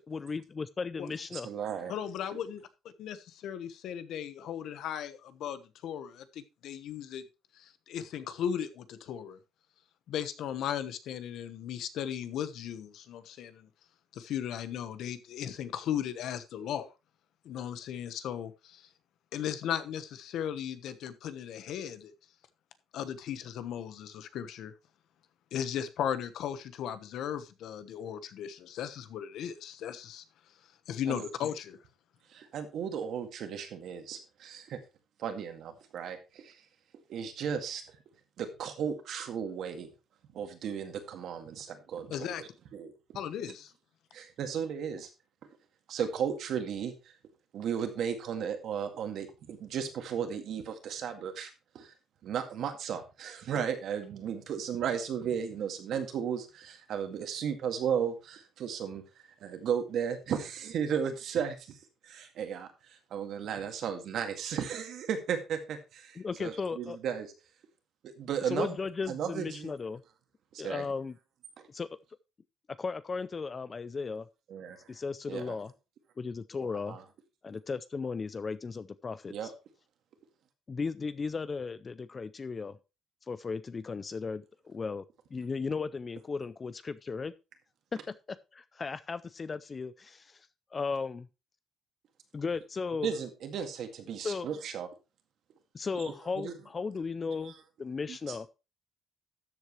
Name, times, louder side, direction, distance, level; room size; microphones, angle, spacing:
voice 1, 0.1-1.5 66.2-67.0 68.5-70.0 70.6-71.1 71.7-71.9 72.8-74.3 74.9-75.7 76.2-77.0 77.4-79.5 80.7-82.8 83.3-85.1 85.3-87.3 87.9-90.5 90.7-91.3 92.3-93.1 94.2-94.5 95.7-97.5 97.8-98.5, left 4 dB, 25° left, 0.4 m, -36 dB
voice 2, 1.3-1.9 31.1-31.3 32.3-34.8 35.2-36.6 37.1-37.8 38.4-39.9 40.3-42.9 44.1-45.1 45.9-47.1 47.5-51.9 52.2-59.0 59.4-61.8 62.0-67.3 68.0-68.8 69.1-69.7 70.5-70.9 71.6-71.7 74.5-74.9 75.3-75.5 76.6-77.0 79.3-79.5 93.0-94.9 96.0-96.5 98.1-98.4, right 7 dB, 55° right, 2.1 m, -35 dB
voice 3, 1.9-2.6 3.0-7.2 7.5-9.4 10.1-13.7 14.1-16.9 17.4-18.9 19.3-22.1 22.9-24.7 25.5-30.2 30.9-31.8 42.1-42.4 43.1-43.7, left 9 dB, 65° left, 1.1 m, -36 dB
13.0 x 7.8 x 3.1 m
cardioid pair, 170°, 0 cm